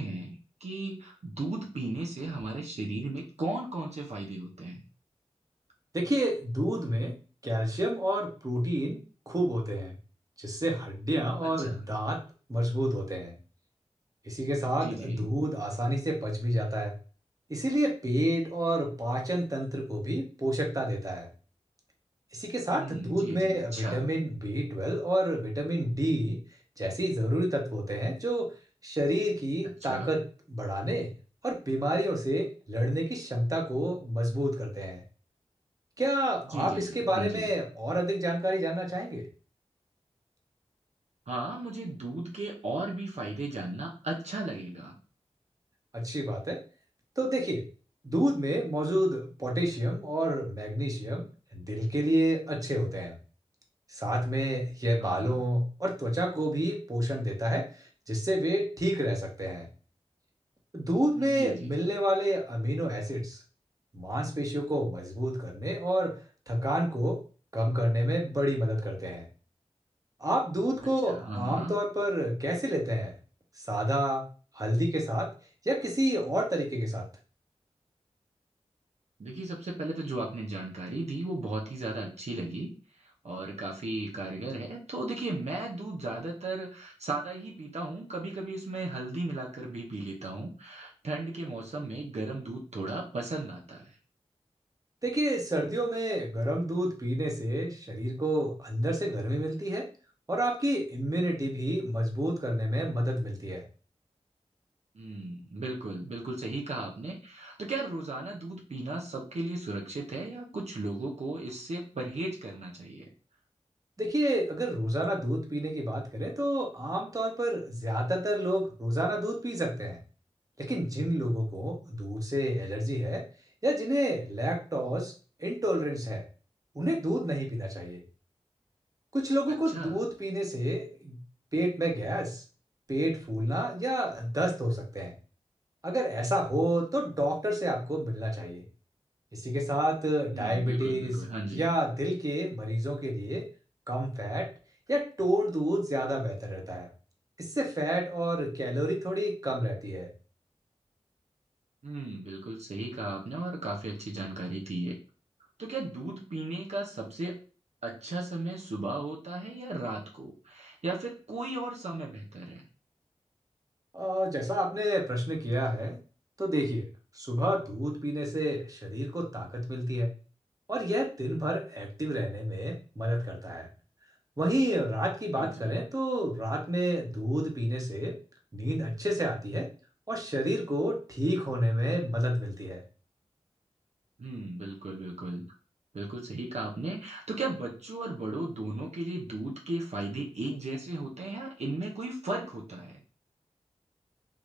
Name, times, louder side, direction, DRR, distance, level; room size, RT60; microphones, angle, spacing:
voice 1, 0.0-4.8 11.4-11.8 14.7-15.3 22.8-24.0 29.8-30.2 36.5-37.5 41.3-45.0 55.0-55.4 61.2-61.7 71.1-71.7 79.2-94.0 104.9-113.1 129.5-130.0 140.3-141.7 151.8-155.0 155.6-157.3 157.8-162.6 175.4-175.7 184.2-185.4 185.9-193.0, right 2 dB, 75° right, -1 dB, 0.8 m, -36 dB
voice 2, 5.9-7.1 7.4-9.0 9.3-9.9 10.4-12.2 12.5-13.3 14.2-16.9 17.5-21.3 22.3-26.4 26.8-28.5 28.8-30.2 30.5-31.1 31.4-35.0 36.0-39.3 45.9-46.6 47.2-47.6 48.0-51.2 51.5-53.2 53.9-59.7 60.7-63.4 63.9-66.1 66.5-67.2 67.5-69.3 70.2-73.1 73.6-74.3 74.5-75.3 75.6-77.0 95.0-99.8 100.3-103.6 114.0-120.0 120.6-123.2 123.6-125.1 125.4-126.2 126.7-128.0 129.1-131.2 131.5-132.4 132.9-135.1 135.8-138.6 139.3-141.2 141.5-143.4 143.9-144.5 144.9-146.9 147.4-150.1 163.9-166.0 166.4-166.9 167.1-170.1 170.7-173.7 174.4-178.1 178.5-179.7 180.1-182.8, equal, 30° right, 0 dB, 1.1 m, -29 dB
3.8 x 2.4 x 3.1 m, 0.37 s
wide cardioid pair, 45°, 12 cm